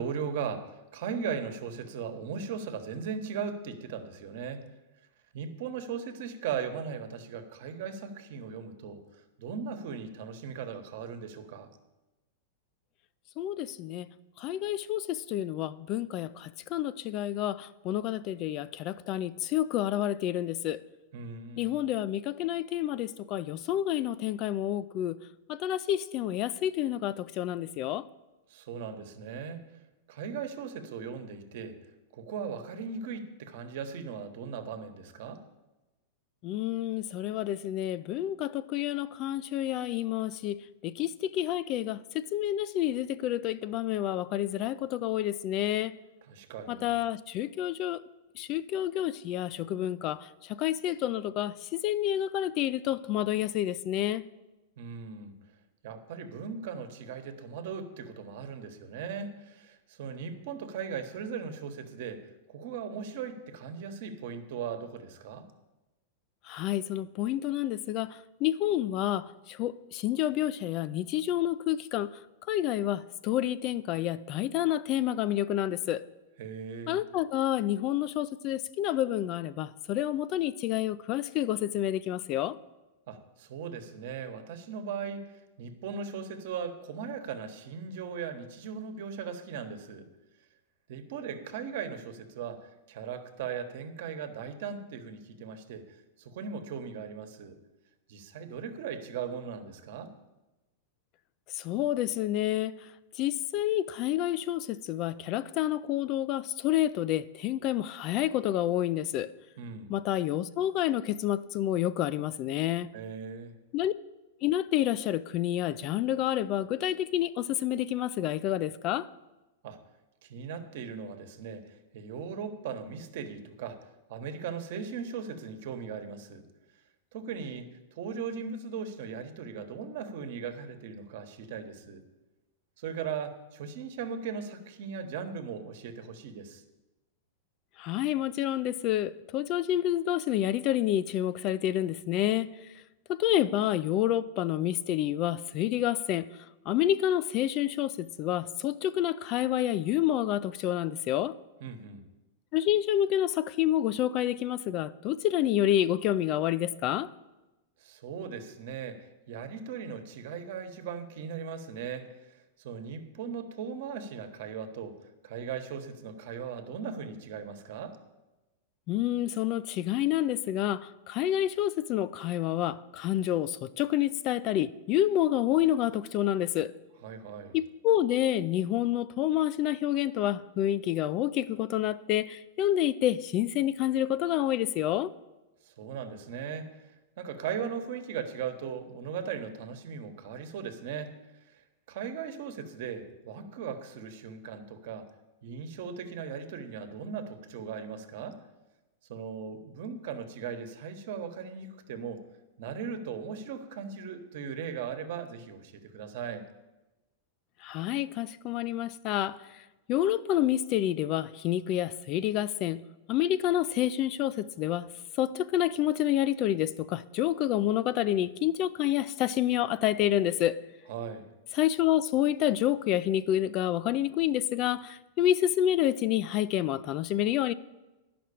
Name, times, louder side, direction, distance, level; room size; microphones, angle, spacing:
voice 1, 0.0-4.6 5.3-11.7 21.1-21.7 28.5-29.7 30.1-31.8 32.1-35.4 46.3-46.9 54.8-55.4 55.8-62.2 62.5-65.5 76.4-77.0 83.1-90.1 90.9-95.8 96.2-97.6 98.1-100.1 109.6-109.9 112.9-113.5 119.6-119.8 120.2-123.8 124.1-126.4 127.1-132.0 132.8-136.6 151.6-152.0 157.8-165.0 165.2-168.0 177.0-177.6 185.7-186.9 187.2-191.1 191.9-195.1 195.4-198.4 199.1-202.2 202.6-206.4 220.9-221.3, right 6 dB, 65° right, 1.2 m, -38 dB
voice 2, 13.4-14.1 14.4-20.8 21.6-25.2 25.5-28.0 36.4-45.9 46.7-48.0 48.4-54.2 66.5-72.1 72.5-76.0 76.9-82.6 101.6-102.7 103.2-109.3 109.9-112.9 113.7-113.9 114.4-119.1 137.8-142.5 143.1-146.3 146.7-151.4 152.5-157.1 168.9-176.7 177.5-185.1 207.6-209.4 209.9-212.8 213.1-214.9 215.2-220.6 221.5-227.5, left 12 dB, 40° left, 0.4 m, -28 dB
11.0 x 6.0 x 8.5 m
supercardioid pair, 135°, 0 cm